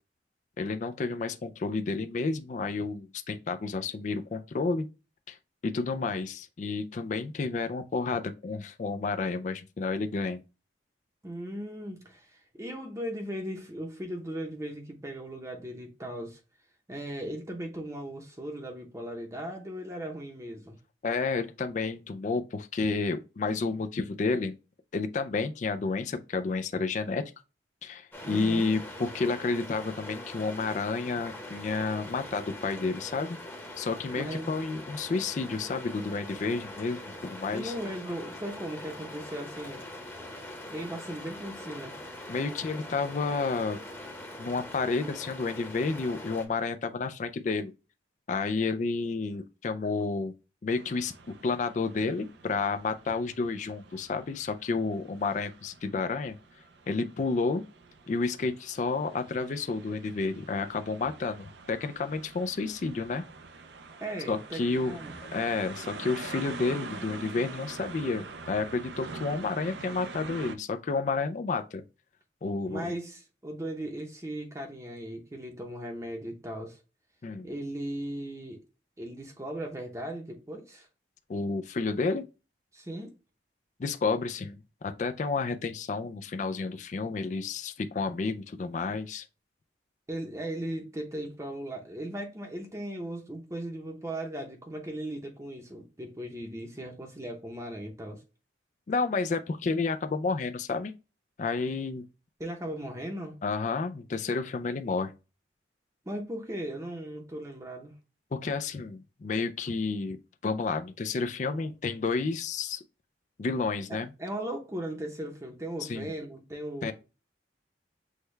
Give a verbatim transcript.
Ele não teve mais controle dele mesmo, aí os tentáculos assumiram o controle e tudo mais. E também tiveram uma porrada com o Homem-Aranha, mas no final ele ganha. Hum. E o Duende Verde, o filho do Duende Verde que pega o lugar dele e tal, é, ele também tomou o soro da bipolaridade ou ele era ruim mesmo? É, ele também tomou, porque, mas o motivo dele, ele também tinha a doença, porque a doença era genética, e porque ele acreditava também que o Homem-Aranha tinha matado o pai dele, sabe? Só que meio que Mas foi um suicídio, sabe? Do Duende Verde mesmo e tudo eu mais. não lembro, foi como que aconteceu assim, bem passando bem por cima. Meio que ele tava numa parede, assim, o Duende Verde, e o, e o Homem-Aranha tava na frente dele. Aí ele chamou meio que o, es- o planador dele pra matar os dois juntos, sabe? Só que o Homem-Aranha com o sentido da aranha, ele pulou e o skate só atravessou o Duende Verde. Aí acabou matando. Tecnicamente foi um suicídio, né? É, Só que o, tecnicamente. é, só que o filho dele, do Duende Verde, não sabia. Aí acreditou que o Homem-Aranha tinha matado ele. Só que o Homem-Aranha não mata. O, Mas o doido, esse carinha aí, que ele toma um remédio e tal, hum, ele, ele descobre a verdade depois? o filho dele Sim. descobre, sim. Até tem uma retenção no finalzinho do filme, eles ficam amigos e tudo mais. Ele, aí ele tenta ir para o lado. Ele vai, como é- ele tem o, o coisa de bipolaridade. Como é que ele lida com isso depois de, de se reconciliar com o Maranhão e tal? Não, mas é porque ele acaba morrendo, sabe? Aí, Ele acaba morrendo? aham, no terceiro filme ele morre. Mas por quê? Eu não, não tô lembrado. Porque assim, meio que, vamos lá, no terceiro filme tem dois vilões, né? É uma loucura no terceiro filme. Tem o Sim. Venom, tem o.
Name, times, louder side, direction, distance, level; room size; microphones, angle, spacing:
voice 1, 0.6-4.9 5.3-5.4 5.6-10.4 21.0-24.5 24.9-27.2 27.8-33.4 33.8-37.7 42.3-43.8 44.4-47.7 48.3-50.3 50.6-51.1 51.4-56.4 56.9-57.6 58.1-63.2 64.3-64.9 65.3-71.8 72.4-72.9 77.2-77.5 81.3-82.2 83.8-89.2 98.9-100.9 101.4-102.0 103.4-105.1 108.3-110.2 110.4-112.8 113.4-114.1 115.8-116.1 116.8-116.9, left 4 dB, 40° left, 0.3 m, -30 dB
voice 2, 11.2-16.4 16.9-20.8 28.2-28.7 34.1-34.5 37.5-39.9 40.7-42.0 64.0-65.4 72.7-76.8 77.4-78.6 79.0-80.9 82.7-83.1 90.1-98.2 102.4-103.4 106.1-107.9 113.9-116.9, right 1 dB, 15° right, 0.7 m, -37 dB
sound 1, 28.1-46.4, left 1 dB, 10° left, 0.9 m, -43 dB
sound 2, 50.8-70.6, right 4 dB, 65° right, 0.5 m, -45 dB
6.2 x 2.2 x 3.2 m
head